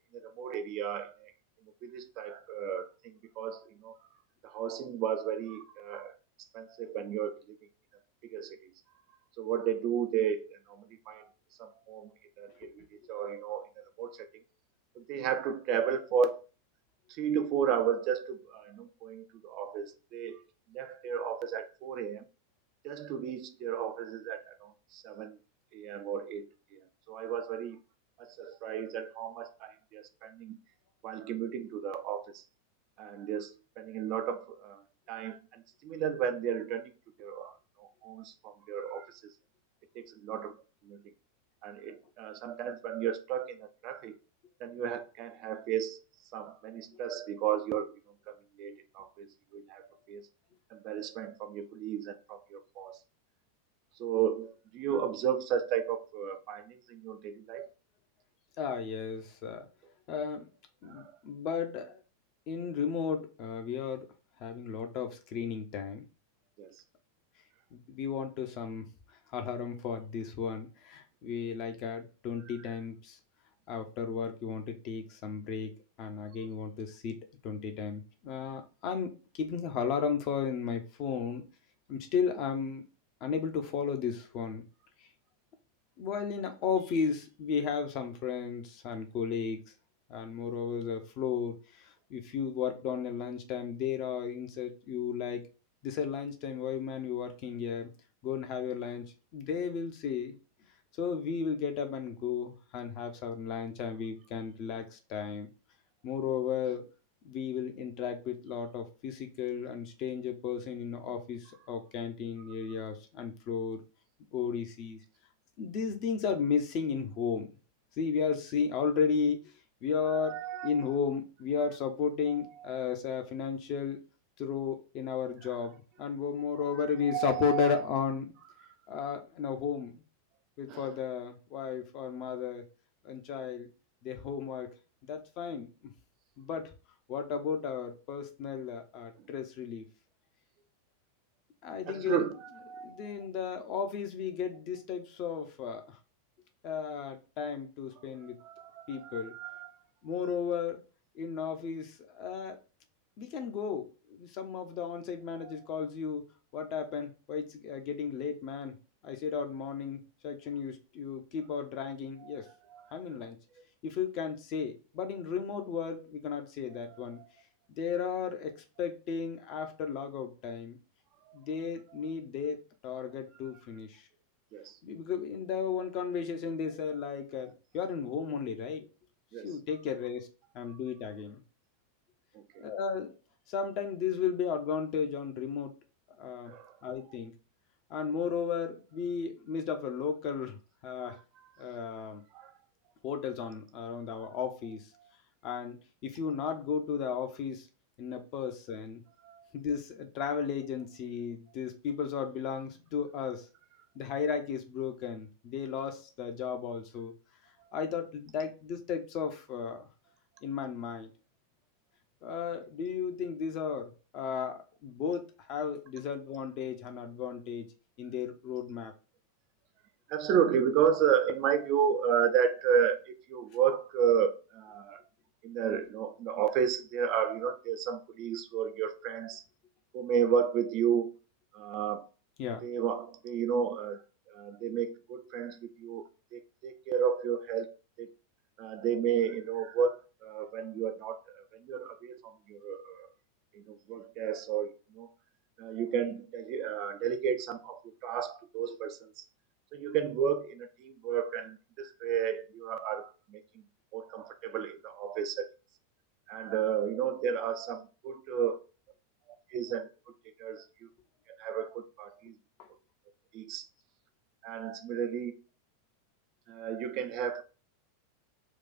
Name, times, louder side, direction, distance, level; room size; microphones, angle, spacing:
voice 1, 0.1-1.3 1.8-3.9 4.4-6.1 6.5-7.6 8.3-8.6 9.4-11.3 11.6-12.1 12.4-13.7 14.0-14.4 15.0-16.4 17.1-20.4 20.7-22.2 22.8-25.4 25.7-26.5 26.7-27.8 28.2-30.6 31.0-32.4 33.0-34.8 35.1-36.9 37.2-39.3 39.9-40.5 40.9-41.0 41.6-44.2 44.6-46.0 46.3-47.9 48.3-49.3 49.5-49.8 50.1-50.2 50.7-53.0 54.0-57.7 60.9-61.0 66.6-66.7 120.1-120.7 122.3-122.4 127.0-127.9 130.7-130.8 141.9-143.1 148.4-149.8 155.4-155.5 162.7-162.8 166.7-167.3 174.5-174.8 179.3-179.6 182.3-182.6 186.5-186.7 192.3-192.5 194.2-194.3 195.0-195.1 199.2-199.5 220.1-225.0 225.4-229.4 229.9-231.1 231.5-232.1 232.6-234.0 234.3-238.1 238.6-243.1 243.5-245.1 245.6-249.2 249.7-253.4 253.9-255.5 256.3-258.6 259.5-259.9 260.4-260.6 261.4-262.3 263.3-263.7 264.4-265.4 266.5-267.4, right 8 dB, 40° right, 0.5 m, -33 dB
voice 2, 58.6-59.7 60.1-60.5 60.8-62.0 62.5-64.1 64.4-66.0 67.7-68.9 69.3-73.2 73.7-75.7 76.0-77.2 77.4-81.4 81.9-82.8 83.2-84.6 86.0-89.6 90.1-95.5 95.8-97.9 98.2-99.1 99.3-100.3 101.0-105.5 106.0-106.9 107.2-113.8 114.3-115.0 115.6-117.5 118.0-119.4 119.8-124.0 124.4-128.3 128.9-130.0 130.6-132.6 133.0-133.7 134.0-134.7 135.0-135.9 136.4-136.7 137.1-139.8 141.6-142.2 142.8-146.0 146.6-148.4 148.9-149.3 150.0-150.8 151.1-152.6 153.2-156.2 156.5-158.8 159.0-162.5 162.9-163.4 163.8-167.2 167.7-170.8 171.3-174.0 174.8-178.9 179.4-180.3 180.5-181.4 182.6-183.1 183.5-185.7 186.2-186.5 186.8-187.3 187.9-191.2 191.6-192.2 193.0-194.8 195.4-197.7 198.0-199.0 199.5-203.5 203.9-207.1 207.7-209.9 210.4-211.1 212.2-217.7 218.0-218.9 232.4-232.6 262.6-262.7, left 6 dB, 40° left, 0.8 m, -34 dB
4.6 x 2.4 x 4.0 m
figure-of-eight pair, 90°, 0 cm